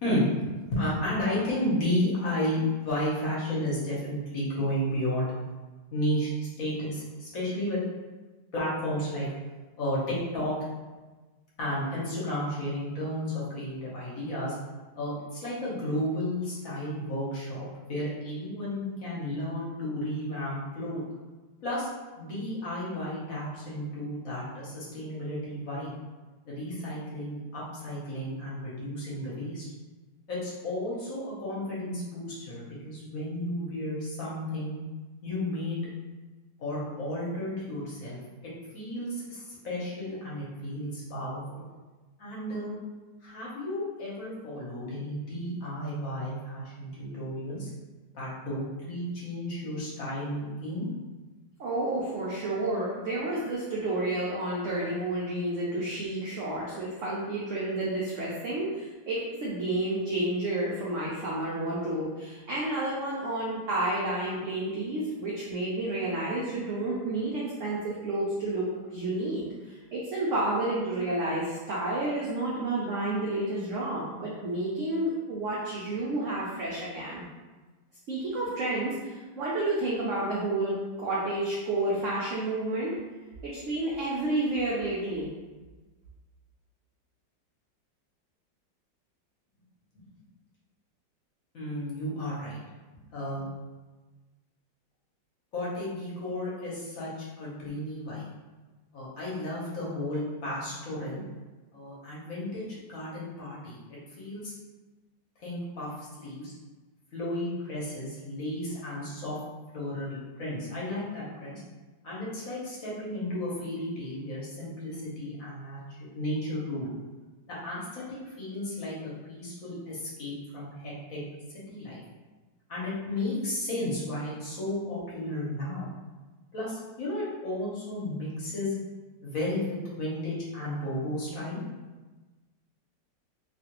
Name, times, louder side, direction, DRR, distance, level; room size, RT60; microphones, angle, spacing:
voice 1, 0.0-5.3 5.9-7.8 8.5-9.3 9.8-10.5 11.6-14.5 14.9-21.0 21.6-21.9 22.2-25.9 26.5-29.6 30.3-34.8 35.2-35.8 36.6-41.6 42.2-42.7 43.2-47.7 48.1-50.9 91.5-92.6 93.1-93.4 95.5-98.3 98.9-101.2 101.7-104.5 105.4-106.5 107.1-109.4 109.7-111.6 112.0-116.9 117.5-121.2 121.7-122.0 122.7-125.9 126.5-128.8 129.2-131.6, left 1 dB, 55° left, -7 dB, 1.2 m, -33 dB
voice 2, 51.6-68.7 68.9-77.2 78.1-83.0 83.4-85.3, right 2 dB, 75° right, -6 dB, 0.7 m, -30 dB
3.1 x 2.4 x 2.9 m, 1.2 s
omnidirectional pair, 2.0 m